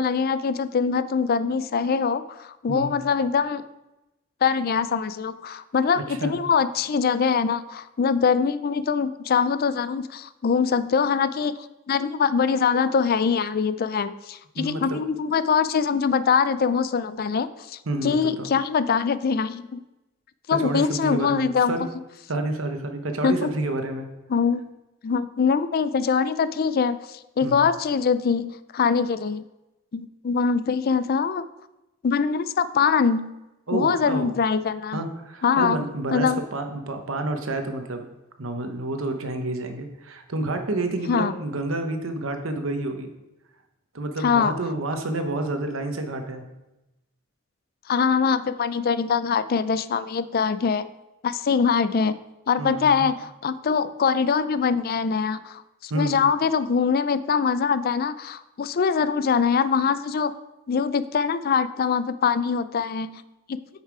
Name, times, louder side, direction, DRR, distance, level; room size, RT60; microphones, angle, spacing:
voice 1, 0.0-3.6 4.4-11.6 11.9-19.8 20.5-21.7 23.2-23.5 24.3-24.7 25.0-29.4 29.9-31.5 32.0-33.4 33.7-35.0 35.4-36.4 41.1-41.3 44.2-44.5 47.9-50.9 51.2-52.2 52.5-60.4 60.7-63.2 63.5-63.6, left 6 dB, 50° left, 14 dB, 0.4 m, -23 dB
voice 2, 6.0-6.4 14.6-15.0 17.9-18.5 20.5-21.9 22.3-24.1 27.4-27.7 33.7-34.3 34.9-38.1 38.4-43.1 43.9-46.4 52.6-53.1 55.9-56.2, right 2 dB, 80° right, 6 dB, 1.0 m, -29 dB
8.3 x 5.6 x 4.8 m, 0.97 s
head